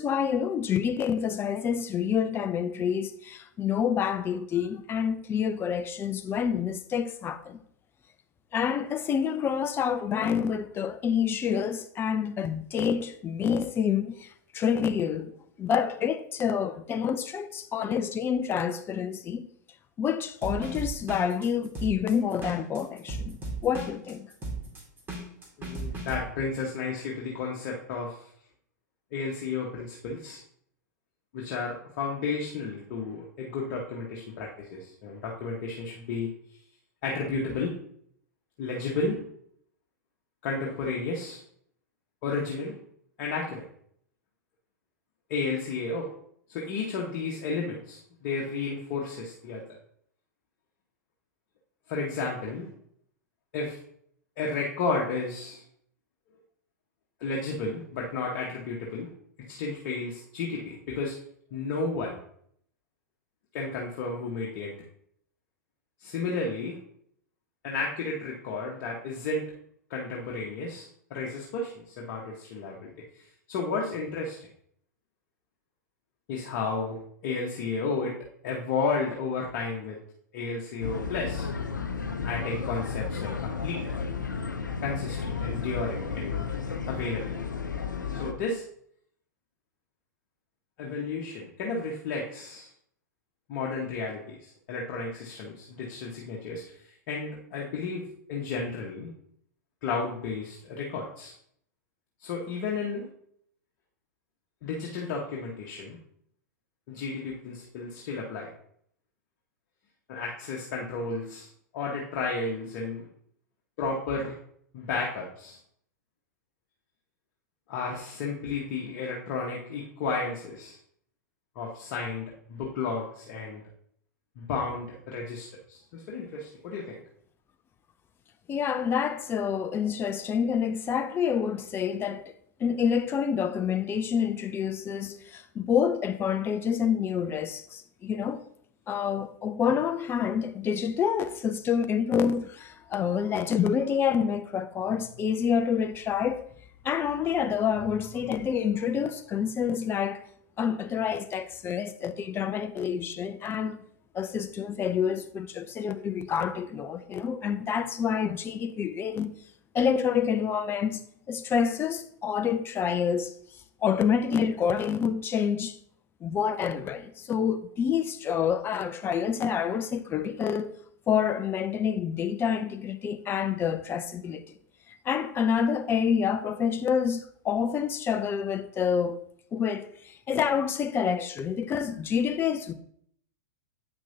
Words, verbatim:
Why, you know, G D P emphasizes real time entries, no backdating, and clear corrections when mistakes happen. And a single crossed out line with the initials and a date may seem trivial, but it uh, demonstrates honesty and transparency, which auditors value even more than perfection. What do you think? That brings us nicely to the concept of A L C O principles, which are foundational to a good documentation practices. Uh, documentation should be attributable, legible, contemporaneous, original, and accurate. A L C A O. So each of these elements they reinforces the other. For example, if a record is legible but not attributable, it still fails G T P because no one can confirm who made the entry. Similarly, an accurate record that isn't contemporaneous raises questions about its reliability. So, what's interesting is how A L C A O it evolved over time with A L C O plus, adding concepts like complete, consistent, enduring, and available. So this evolution kind of reflects modern realities, electronic systems, digital signatures, and I believe in general cloud-based records. So even in digital documentation, G D P principles still apply. Access controls, audit trials, and proper backups are simply the electronic equivalences of signed book logs and bound registers. That's very interesting. What do you think? Yeah, that's so interesting. And exactly, I would say that an electronic documentation introduces both advantages and new risks. You know, uh, one on hand, digital system improve uh, legibility and make records easier to retrieve. And on the other, I would say that they introduce concerns like unauthorized access, the data manipulation, and a system failures which absolutely we can't ignore, you know, and that's why G D P in electronic environments stresses audit trials, automatically recording who change what and when. So these uh, uh, trials are, I would say, critical for maintaining data integrity and uh, traceability. And another area professionals often struggle with uh, with is, I would say, correction, because G D P is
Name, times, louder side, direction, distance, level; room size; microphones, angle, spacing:
voice 1, 0.0-7.6 8.5-14.3 14.5-15.3 15.6-19.5 20.0-24.3 128.5-132.2 132.6-138.4 138.9-146.5 146.8-150.2 150.6-153.8 154.1-159.3 159.7-163.3 163.8-165.8 166.2-170.8 171.1-174.4 175.0-179.2 179.5-182.7, left 7 dB, 25° left, 0.6 m, -28 dB
sound 1, 20.4-26.2, right 2 dB, 20° right, 2.2 m, -35 dB
voice 2, 25.6-28.3 29.1-30.4 31.3-36.3 37.0-37.7 38.6-39.2 40.4-41.4 42.2-42.7 43.2-43.6 45.3-46.1 46.5-49.6 51.9-52.7 53.5-53.8 54.4-55.6 57.2-59.1 59.5-61.1 61.5-62.2 63.5-64.7 66.0-66.8 67.6-69.5 69.9-74.4 76.3-78.2 78.4-80.0 80.3-81.5 82.2-83.8 84.8-86.5 86.9-87.3 88.1-88.6 90.8-92.7 93.5-99.1 99.8-101.3 102.2-103.1 104.6-106.0 106.9-108.5 110.1-111.5 111.7-113.1 113.8-114.4 114.7-115.6 117.7-120.8 121.5-123.6 124.4-127.0, left 4 dB, 50° left, 1.3 m, -32 dB
sound 2, 80.8-88.3, left 5 dB, 85° left, 0.6 m, -33 dB
8.8 x 6.1 x 2.8 m
figure-of-eight pair, 100°, 10 cm